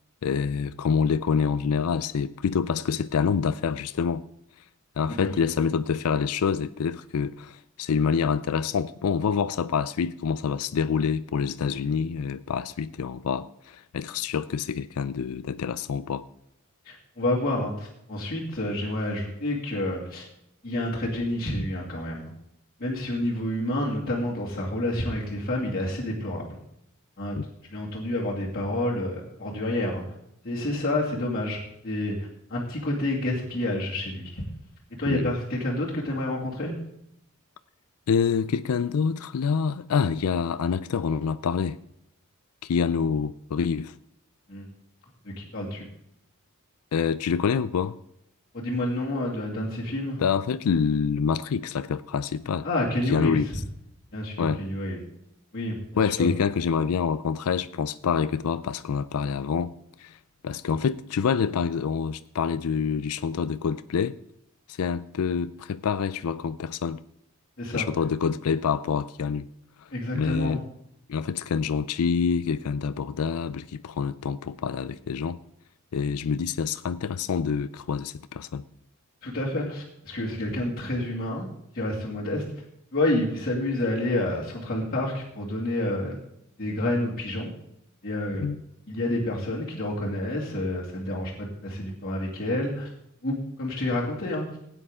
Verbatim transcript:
Et comme on les connaît en général, c'est plutôt parce que c'était un homme d'affaires, justement. Et en fait, il a sa méthode de faire les choses et peut-être que c'est une manière intéressante. Bon, on va voir ça par la suite, comment ça va se dérouler pour les États-Unis euh, par la suite et on va être sûr que c'est quelqu'un de d'intéressant ou pas. On va voir, hein. Ensuite, euh, j'aimerais ajouter que il y a un trait de génie chez lui, hein, quand même. Même si au niveau humain, notamment dans sa relation avec les femmes, il est assez déplorable. Hein, je l'ai entendu avoir des paroles euh, ordurières, hein. C'est c'est ça, c'est dommage. C'est un petit côté gaspillage chez lui. Et toi, il y a per- quelqu'un d'autre que tu aimerais rencontrer? Euh, quelqu'un d'autre là? Ah, il y a un acteur, on en a parlé, Keanu Reeves. Hmm. De qui parles-tu? Euh, tu le connais ou pas? Redis-moi le nom euh, de- d'un de ses films. Ben, en fait, le Matrix, l'acteur principal, Ah, Kenny Keanu Reeves. Reeves. Bien sûr, Ouais. Kenny Reeves. Oui, bien Ouais, c'est sûr. quelqu'un que j'aimerais bien rencontrer, je pense pareil que toi, parce qu'on a parlé avant. Parce qu'en fait, tu vois, là, par exemple, on- je te parlais du, du chanteur de Coldplay, c'est un peu préparé, tu vois, comme personne, C'est le ça. chanteur de Coldplay par rapport à Keanu. Mais, Exactement. mais en fait, c'est quelqu'un de gentil, quelqu'un d'abordable, qui prend le temps pour parler avec les gens. Et je me dis, ça serait intéressant de croiser cette personne. Tout à fait. Parce que c'est quelqu'un de très humain, qui reste modeste. Tu vois, il s'amuse à aller à Central Park pour donner euh, des graines aux pigeons. Et euh, il y a des personnes qui le reconnaissent, euh, ça ne dérange pas de passer du temps avec elles. Ou, comme je te l'ai raconté, hein,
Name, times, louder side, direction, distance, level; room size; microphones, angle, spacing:
voice 1, 0.2-4.2 5.0-16.2 27.4-27.5 35.1-35.3 38.1-41.8 42.6-43.9 46.9-48.0 50.2-52.7 53.1-53.5 54.4-54.6 56.0-59.7 60.0-60.2 60.4-64.2 64.7-67.0 67.7-69.5 70.1-70.6 71.1-75.4 75.9-78.6 88.4-88.6, left 6 dB, 85° left, 0.4 m, -26 dB
voice 2, 16.9-20.3 20.6-22.3 22.8-26.5 27.2-27.4 27.7-30.0 30.4-34.4 35.0-36.8 44.5-44.7 45.2-45.9 48.5-50.2 52.6-53.4 54.1-55.0 55.5-55.8 56.2-56.3 67.6-67.9 69.9-70.5 79.2-81.5 81.7-82.4 82.9-86.1 86.6-87.5 88.0-88.5 88.9-92.9 93.2-94.5, left 1 dB, 45° left, 2.4 m, -29 dB
15.5 x 9.0 x 3.7 m
head